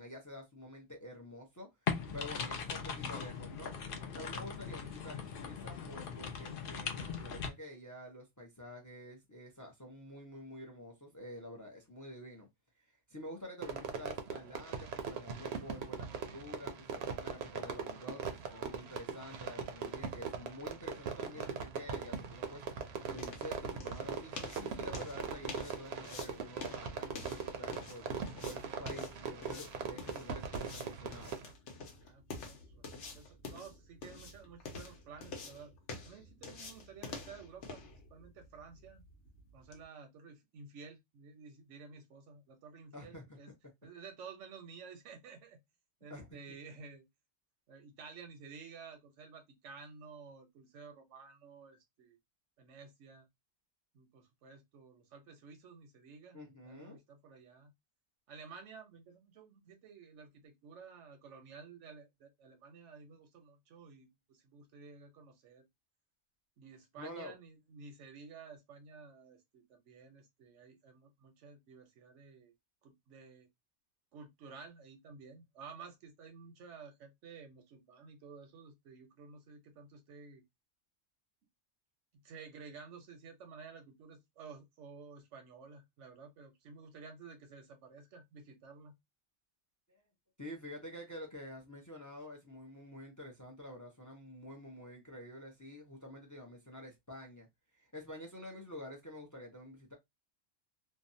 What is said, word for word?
Ella se da sumamente hermoso, pero un poquito lejos, ¿no? También me gustaría utilizar esta porque que ella, los paisajes esa, son muy, muy, muy hermosos. Eh, la verdad, es muy divino. Si me gustaría también utilizar esta Tailandia, por la cultura, muy interesante, que es muy interesante también porque ella, pues, el ser, conocer la Torre Infiel, diría mi esposa, la Torre Infiel es, es de todos menos mía, dice. este, Italia ni se diga, conocer el Vaticano, el Coliseo Romano, este, Venecia, por supuesto, los Alpes suizos ni se diga, uh-huh. Está por allá. Alemania, me interesa mucho, fíjate, la arquitectura colonial de, Ale, de Alemania, a mí me gusta mucho y pues sí me gustaría llegar a conocer. Y España, no, no. Ni, ni se diga, España este, también este, hay, hay mucha diversidad de, de cultural ahí también. Ah, más que está hay mucha gente musulmana y todo eso, este, yo creo, no sé qué tanto esté segregándose de cierta manera la cultura o, o española, la verdad, pero sí me gustaría antes de que se desaparezca visitarla. Sí, fíjate que, que lo que has mencionado es muy, muy, muy interesante, la verdad, suena muy, muy, muy increíble. Sí, justamente te iba a mencionar España. España es uno de mis lugares que me gustaría también visitar.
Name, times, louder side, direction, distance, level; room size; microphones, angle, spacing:
voice 1, 0.0-3.7 4.1-12.5 12.8-31.4 42.9-43.4 46.1-46.4 56.3-57.0 67.0-67.3 89.9-90.0 90.4-97.5 97.7-99.9, left 1 dB, 20° left, 0.5 m, -49 dB
sound 1, 1.9-7.5, left 6 dB, 60° left, 0.7 m, -39 dB
Fireworks, 13.6-31.5, right 6 dB, 70° right, 0.8 m, -40 dB
sound 2, 22.0-39.8, left 3 dB, 80° left, 1.0 m, -49 dB
voice 2, 32.0-32.8 33.1-35.7 36.0-37.8 38.1-39.0 39.5-43.5 43.8-45.6 46.0-47.0 47.7-52.2 52.6-53.3 53.9-56.4 56.6-57.7 58.3-65.7 66.6-72.5 72.8-73.5 74.1-80.4 82.2-88.9, right 5 dB, 90° right, 1.1 m, -53 dB
2.7 x 2.2 x 2.6 m
omnidirectional pair, 1.2 m